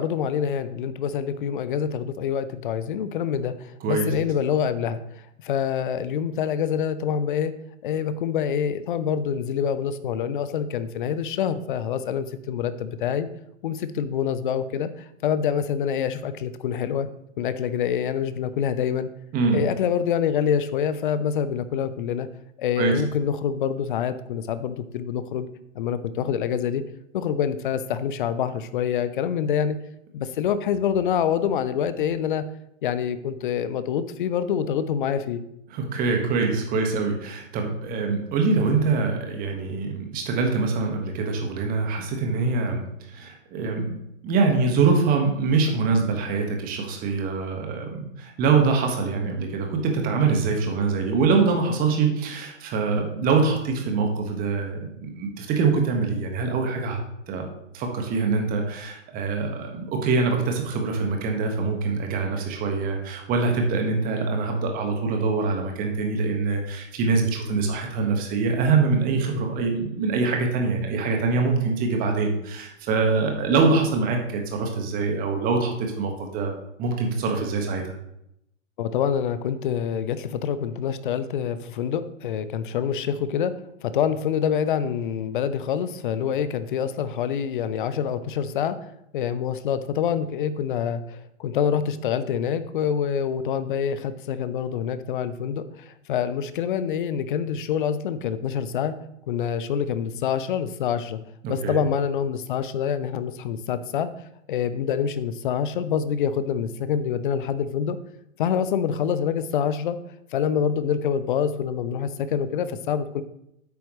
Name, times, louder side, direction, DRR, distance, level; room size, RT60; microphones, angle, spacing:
voice 1, 0.0-7.5 7.8-13.3 13.6-17.1 17.4-19.1 19.5-22.3 22.6-25.5 25.7-26.8 27.1-29.8 30.1-32.4 32.8-35.4 78.8-83.5 83.8-88.8 89.1-99.0 99.3-101.2 101.5-104.1 104.5-108.0 108.4-110.0 110.3-113.2, left 8 dB, 40° left, 13 dB, 0.8 m, -26 dB
voice 2, 35.7-43.9 44.2-57.0 57.3-57.4 57.7-76.5 76.8-78.0 101.4-101.9, right 4 dB, 20° right, 3 dB, 1.6 m, -24 dB
10.5 x 8.6 x 3.2 m, 0.80 s
figure-of-eight pair, 125°, 39 cm